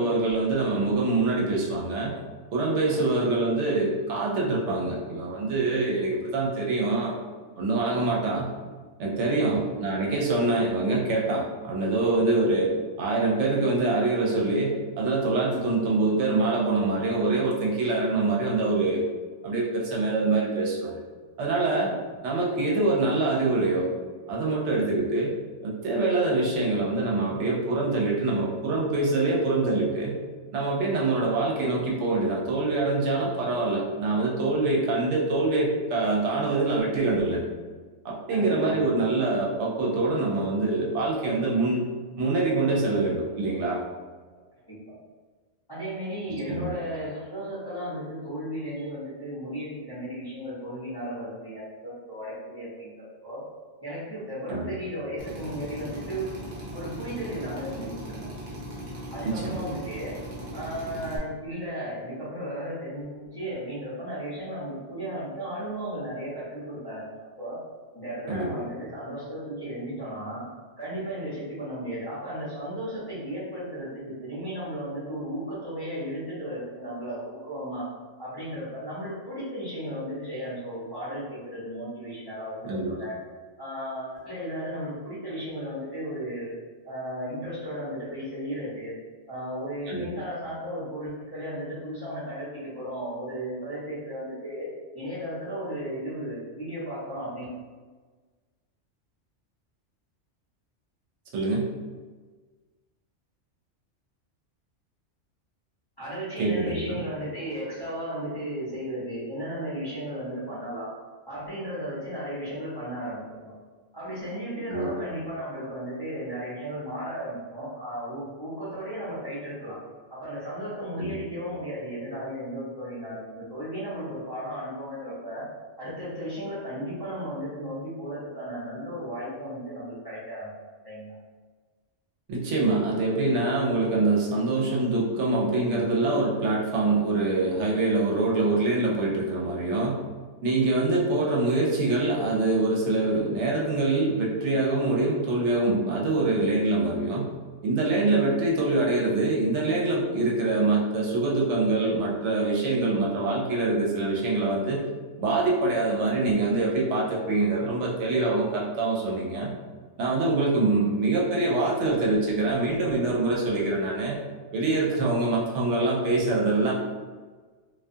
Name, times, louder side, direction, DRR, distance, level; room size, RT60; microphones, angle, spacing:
voice 1, 0.0-2.2 2.5-7.1 7.6-8.5 9.0-12.7 13.0-19.1 19.4-21.0 21.4-21.9 22.2-23.9 24.3-25.4 25.6-30.2 30.5-37.4 38.0-41.8 42.2-43.8 46.3-46.7 54.5-54.7 59.2-59.6 68.3-68.5 82.6-83.0 89.9-90.1 101.3-101.7 106.4-107.0 114.7-114.9 121.0-121.2 132.3-140.0 140.4-147.3 147.6-154.9 155.2-159.5 160.0-164.2 164.5-166.7, right 2 dB, 75° right, -3 dB, 0.9 m, -25 dB
voice 2, 38.3-38.9 44.7-44.8 45.7-53.4 53.8-56.3 56.7-58.3 59.1-60.2 60.5-67.1 67.4-67.6 67.9-70.4 70.8-77.8 78.2-83.1 83.6-86.5 86.8-88.9 89.3-94.7 94.9-97.4 106.0-110.9 111.3-113.5 113.9-119.8 120.1-125.5 125.8-131.1, equal, 25° left, -11 dB, 0.7 m, -35 dB
Drill, 55.2-61.2, equal, 50° right, 0.6 m, -38 dB
2.3 x 2.3 x 2.6 m, 1.4 s
omnidirectional pair, 1.2 m